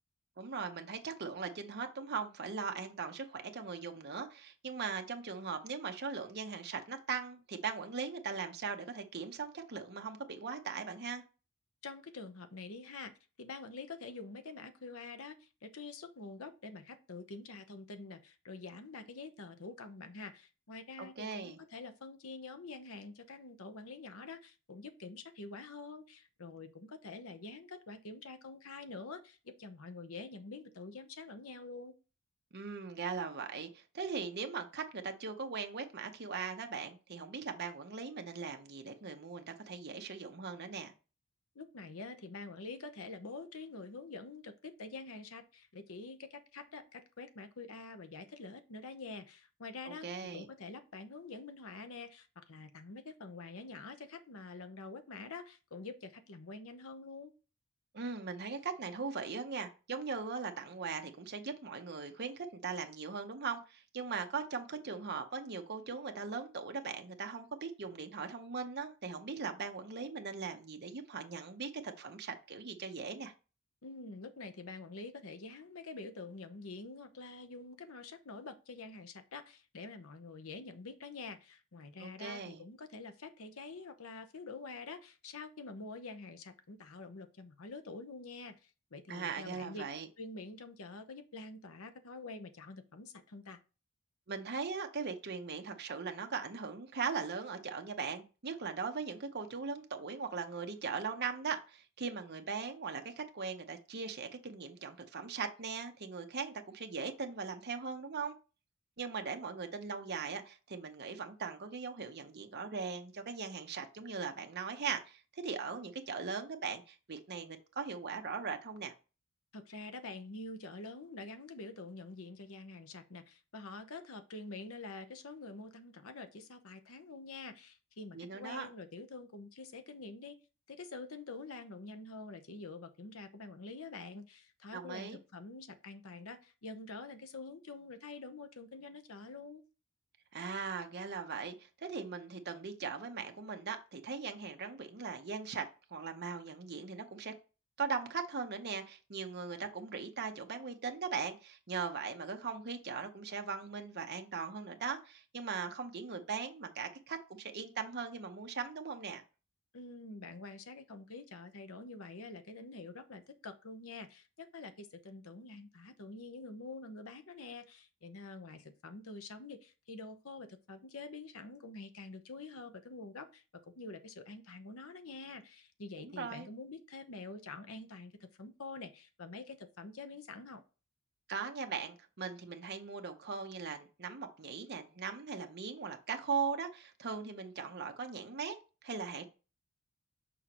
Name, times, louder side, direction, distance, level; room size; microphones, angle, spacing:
voice 1, 0.4-11.2 21.0-21.6 32.5-40.9 49.8-50.5 57.9-73.3 82.0-82.6 89.1-90.1 94.3-108.3 109.0-118.9 128.1-128.7 134.7-135.2 140.3-145.6 145.9-147.3 147.8-159.2 176.0-176.5 181.3-188.6 188.8-189.2, right 5 dB, 50° right, 0.8 m, -39 dB
voice 2, 11.8-13.1 13.4-31.9 41.5-57.3 73.8-89.9 90.2-93.6 119.5-130.3 130.7-139.6 159.7-180.6, left 3 dB, 75° left, 0.9 m, -47 dB
6.2 x 5.1 x 3.0 m
head